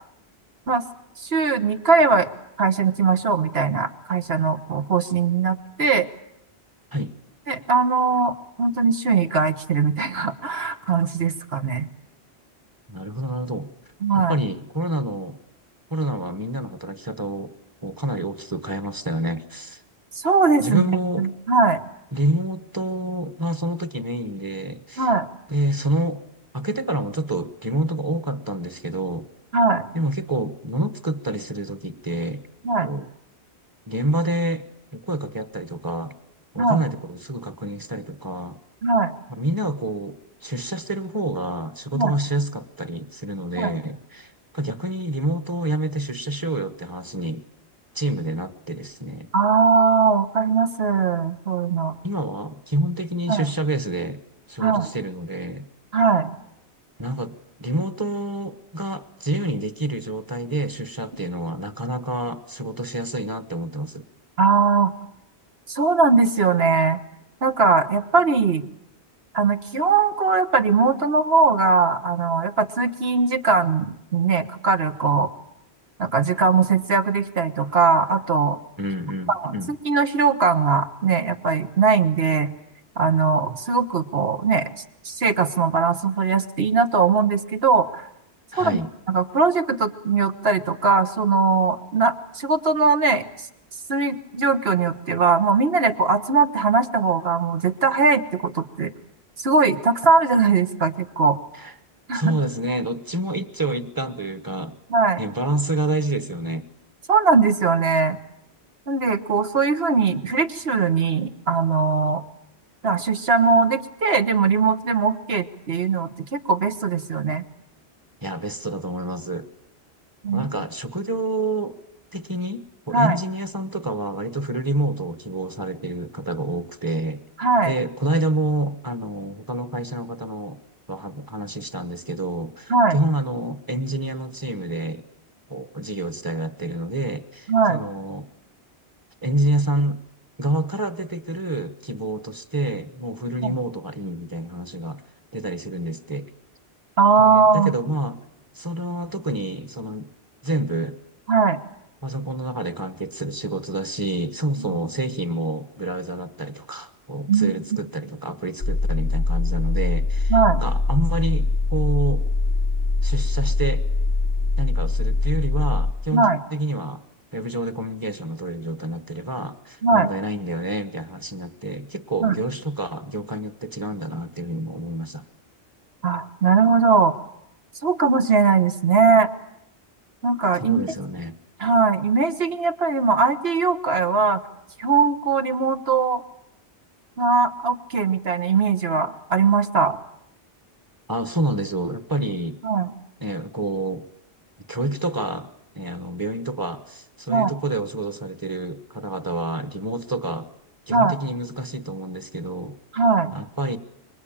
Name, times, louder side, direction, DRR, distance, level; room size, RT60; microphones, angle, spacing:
voice 1, 1.2-2.3 2.6-6.1 7.5-11.9 14.0-14.4 20.1-21.8 25.0-25.3 29.5-29.9 32.6-32.9 36.6-36.8 38.8-39.1 41.9-42.1 43.6-43.7 49.3-51.9 53.3-53.5 54.6-54.9 55.9-56.3 64.4-64.9 65.7-67.0 67.4-68.7 69.3-75.3 76.0-78.6 79.3-82.5 83.0-84.7 85.0-88.1 88.6-88.8 89.1-93.3 93.9-98.9 99.4-101.4 102.1-102.4 104.9-105.2 107.1-108.2 108.9-112.2 112.8-117.4 120.2-120.5 122.9-123.2 127.4-127.7 132.7-133.0 137.5-137.8 143.4-143.5 147.0-147.7 151.3-151.6 154.6-154.8 157.3-157.5 160.3-160.6 166.1-166.4 169.8-170.1 172.2-172.4 176.0-177.1 177.8-179.3 180.2-180.8 181.6-184.4 184.8-186.2 187.2-190.0 192.6-192.9 197.3-197.5 200.9-201.2 202.9-203.3, right 5 dB, 70° right, 9 dB, 1.6 m, -20 dB
voice 2, 12.9-13.7 14.1-15.4 15.9-17.6 17.8-19.8 20.6-21.3 22.1-25.1 25.5-26.2 26.5-29.3 29.9-32.4 32.8-33.1 33.9-36.1 36.5-38.6 39.3-47.4 47.9-49.3 52.0-54.2 54.5-55.7 57.0-64.1 78.8-79.7 88.5-88.9 101.6-101.7 102.1-104.8 105.2-106.6 118.2-119.5 120.3-121.8 122.1-127.2 127.6-130.6 130.9-135.0 135.5-138.3 139.2-140.0 140.4-145.0 145.3-146.3 147.2-148.2 148.5-150.1 150.4-151.0 152.0-162.2 163.0-163.9 164.6-167.0 167.3-175.2 180.5-181.4 191.1-192.6 193.2-194.1 194.7-200.5 200.9-202.8 203.3-203.8, right 1 dB, 20° right, 11 dB, 1.2 m, -28 dB
sound 1, 158.6-165.9, left 3 dB, 90° left, 2.0 m, -22 dB
25.5 x 23.5 x 8.8 m, 0.78 s
omnidirectional pair, 1.1 m